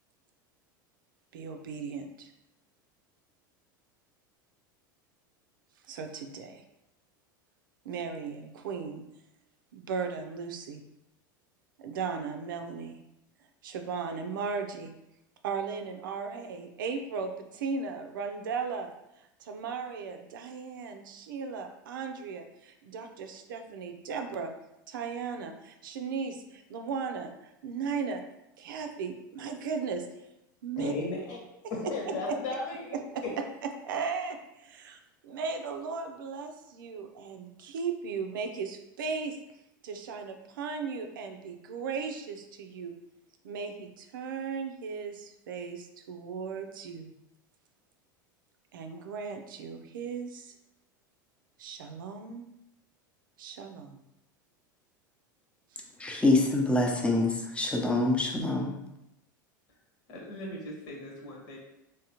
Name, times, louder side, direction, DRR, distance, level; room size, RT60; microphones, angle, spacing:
voice 1, 1.3-2.3 5.9-6.6 7.8-9.0 9.7-10.8 11.8-13.0 13.6-14.9 15.4-18.9 19.4-24.5 24.9-28.2 28.6-30.1 30.6-30.9 33.1-33.2 33.8-39.4 39.8-42.9 43.4-47.1 48.7-50.5 51.6-52.5 53.4-54.0 55.7-55.8, right 5 dB, 75° right, 5 dB, 0.5 m, -36 dB
voice 2, 30.8-31.4 31.7-33.0 60.1-61.6, left 2 dB, 60° left, -2 dB, 1.4 m, -36 dB
voice 3, 56.0-58.8, left 2 dB, 10° left, 0 dB, 0.7 m, -26 dB
3.5 x 3.2 x 2.9 m, 0.88 s
hypercardioid pair, 90°, 11 cm